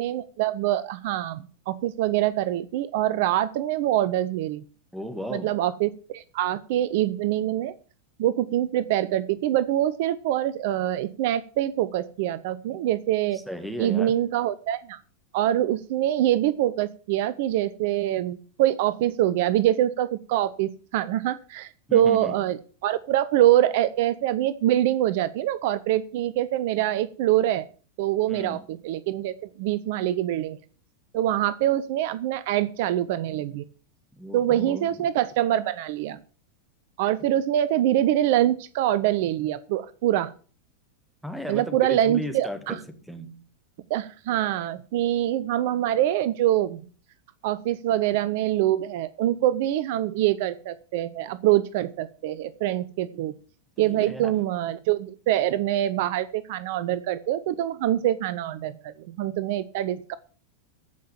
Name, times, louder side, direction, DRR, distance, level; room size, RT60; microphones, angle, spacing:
voice 1, 0.0-4.6 5.3-7.7 8.2-13.4 13.8-15.0 15.3-22.6 22.8-27.7 28.0-28.6 28.8-30.6 31.1-33.7 34.3-36.2 37.0-40.3 41.5-42.8 43.9-46.8 47.4-53.3 53.8-60.2, right 13 dB, 50° right, 17 dB, 0.6 m, -24 dB
voice 2, 4.9-5.6 13.3-14.1 21.9-22.4 28.3-28.6 34.1-35.1 37.2-37.3 41.2-43.4 53.8-54.4, equal, 5° right, 9 dB, 1.8 m, -36 dB
15.0 x 5.6 x 7.2 m, 0.40 s
figure-of-eight pair, 90°, 0 cm